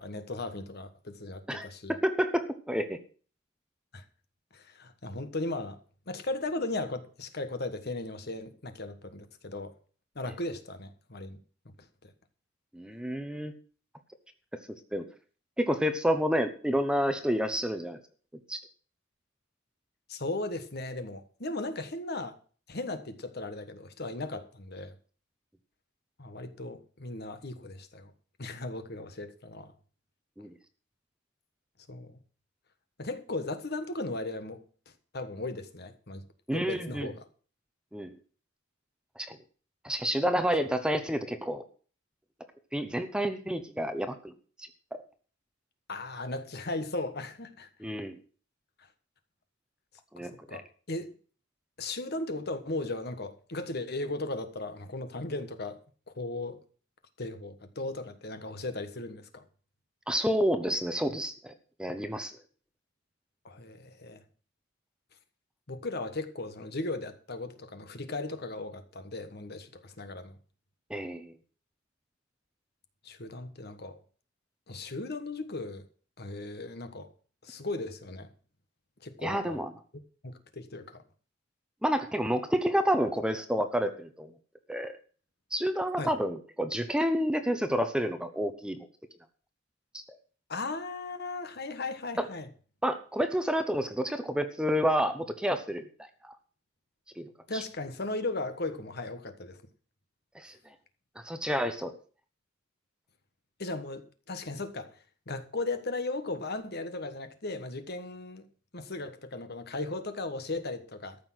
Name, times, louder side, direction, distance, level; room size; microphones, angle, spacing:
voice 1, 0.0-2.0 3.9-4.0 4.5-5.8 6.1-9.7 10.1-11.4 12.0-12.1 20.1-22.4 22.7-24.9 26.2-28.1 28.4-29.7 31.9-32.2 33.0-34.6 35.1-36.2 36.5-37.2 45.9-47.7 50.2-51.1 51.8-55.8 56.2-56.6 57.2-59.4 63.4-64.2 65.7-70.4 73.0-74.0 74.7-75.8 76.2-77.1 77.4-78.3 79.0-79.6 80.2-81.0 86.0-86.2 90.5-92.5 97.5-99.6 103.6-104.9 105.3-108.4 108.7-111.2, left 2 dB, 50° left, 1.4 m, -37 dB
voice 2, 1.5-3.0 12.7-13.5 14.9-15.1 15.6-18.0 18.5-18.6 30.4-30.5 36.5-37.1 37.9-38.1 39.2-39.4 39.8-41.6 42.7-44.3 44.9-45.0 47.8-48.2 50.1-50.6 60.1-61.5 61.8-62.3 70.9-71.3 79.2-79.7 81.8-84.3 84.7-84.9 85.5-88.9 89.9-90.0 92.2-92.3 92.8-95.9 96.2-96.4 97.2-97.6 100.3-100.6 101.2-101.9, equal, 5° right, 0.9 m, -29 dB
14.0 x 6.2 x 7.7 m
head